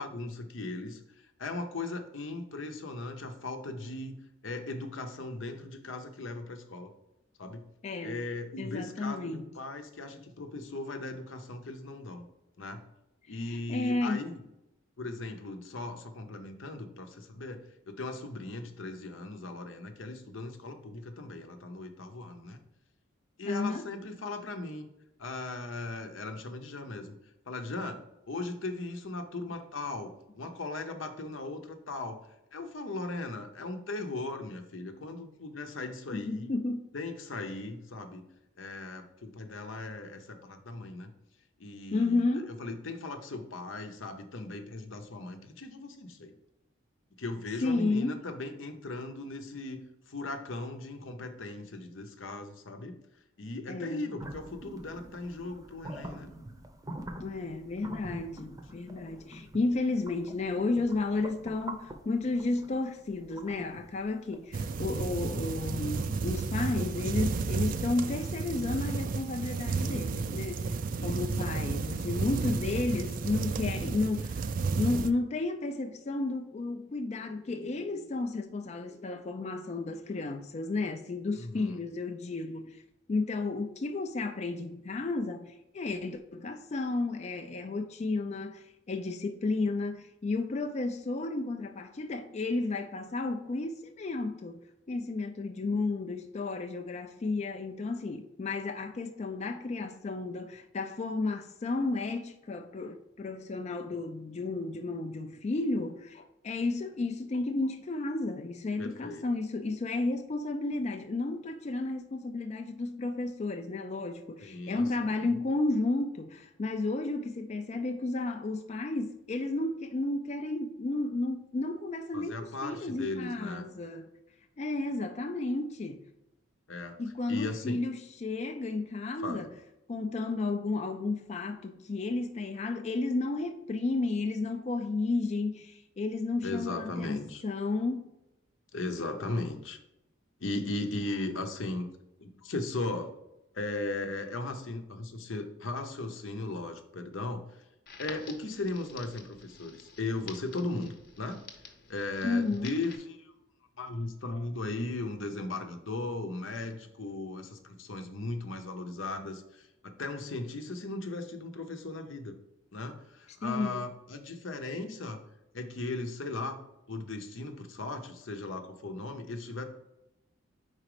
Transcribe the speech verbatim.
bagunça que eles. É uma coisa impressionante a falta de é, educação dentro de casa que leva para a escola, sabe? É, É o descaso de exatamente. pais que acham que professor vai dar educação que eles não dão, né? E É, aí, por exemplo, só, só complementando, para você saber, eu tenho uma sobrinha de treze anos, a Lorena, que ela estuda na escola pública também, ela está no oitavo ano, né? E ela aham. sempre fala pra mim, ah, ela me chama de Jan mesmo, fala, Jan, hoje teve isso na turma tal, uma colega bateu na outra tal. Eu falo, Lorena, é um terror, minha filha, quando puder sair disso aí, tem que sair, sabe? É, porque o pai dela é, é separado da mãe, né? E eu Uhum. falei, tem que falar com seu pai, sabe? Também para ajudar sua mãe, para tirar você disso aí. Porque eu vejo a menina Sim. também entrando nesse furacão de incompetência, de descaso, sabe? E é terrível, porque é o futuro dela que está em jogo pro Enem, né? É verdade, verdade. Infelizmente, né? Hoje os valores estão muito distorcidos, né? Acaba que o- o- o- os pais, eles eles estão terceirizando a responsabilidade deles, né? Como pais. Assim, muitos deles não querem, não, não, não têm a percepção do o cuidado, que eles são os responsáveis pela formação das crianças, né? Assim, dos filhos, Uhum, eu digo. Então, o que você aprende em casa é educação, é, é rotina, é disciplina. E o professor, em contrapartida, ele vai passar o conhecimento, conhecimento de mundo, história, geografia. Então, assim, mas a a questão da criação, do- da formação ética pro- profissional do, de um, de uma, de um filho, é isso, isso tem que vir de casa. Isso é educação, perfeito. isso, isso é responsabilidade. Não estou tirando a responsabilidade dos professores, né? Lógico. É Sim, um trabalho em sim. conjunto, mas hoje o que se percebe é que os, a- os pais, eles não, que- não querem, não, não, não conversam nem Fazer com a os parte filhos em deles, né? casa. É, exatamente. É. E quando E o filho assim, chega em casa fale. contando algum, algum fato que ele está errado, eles não reprimem, eles não corrigem, eles não chamam Exatamente. atenção. Exatamente. E, e, e, assim, o professor é, é um raci- raciocínio, raciocínio lógico, perdão. É, o que seríamos nós sem professores? Eu, você, todo mundo, né? É, Uhum, desde um magistrado aí, um desembargador, um médico, essas profissões muito mais valorizadas, até um cientista se não tivesse tido um professor na vida, né? Ah, sim. a diferença é que eles, sei lá, por destino, por sorte, seja lá qual for o nome, eles tiveram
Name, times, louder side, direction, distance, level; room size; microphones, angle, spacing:
voice 1, 0.0-4.2 4.4-6.9 7.4-7.6 8.0-12.2 12.6-12.8 13.3-14.4 15.0-22.6 23.4-24.9 25.2-27.2 27.5-28.0 28.3-32.3 32.5-36.5 36.9-38.2 38.6-41.1 41.6-42.2 42.6-46.3 47.2-53.0 53.4-56.3 70.9-71.4 81.4-81.8 108.8-109.2 114.4-114.9 115.1-115.3 122.1-123.7 126.7-127.0 127.3-127.8 129.2-129.5 136.4-137.4 138.7-139.8 140.4-141.9 142.2-143.1 143.5-147.4 148.0-151.4 151.9-153.3 153.8-162.4 162.7-165.2 165.5-166.6 166.9-169.6, left 2 dB, 85° left, 0.8 m, -37 dB
voice 2, 7.8-8.2 8.6-9.5 13.3-14.2 23.5-23.9 36.1-36.8 41.9-42.6 47.6-48.2 53.7-54.1 57.2-70.7 71.0-74.5 74.8-82.8 83.1-94.6 94.9-124.1 124.6-126.1 127.0-129.5 129.9-138.1 152.2-152.7 163.4-163.8, left 3 dB, 35° left, 0.4 m, -32 dB
sound 1, 54.2-67.1, right 1 dB, 20° right, 0.7 m, -46 dB
sound 2, 64.5-75.1, right 4 dB, 45° right, 0.3 m, -32 dB
Crackle, 147.9-153.0, left 5 dB, 50° left, 0.8 m, -49 dB
5.0 x 4.1 x 4.9 m
head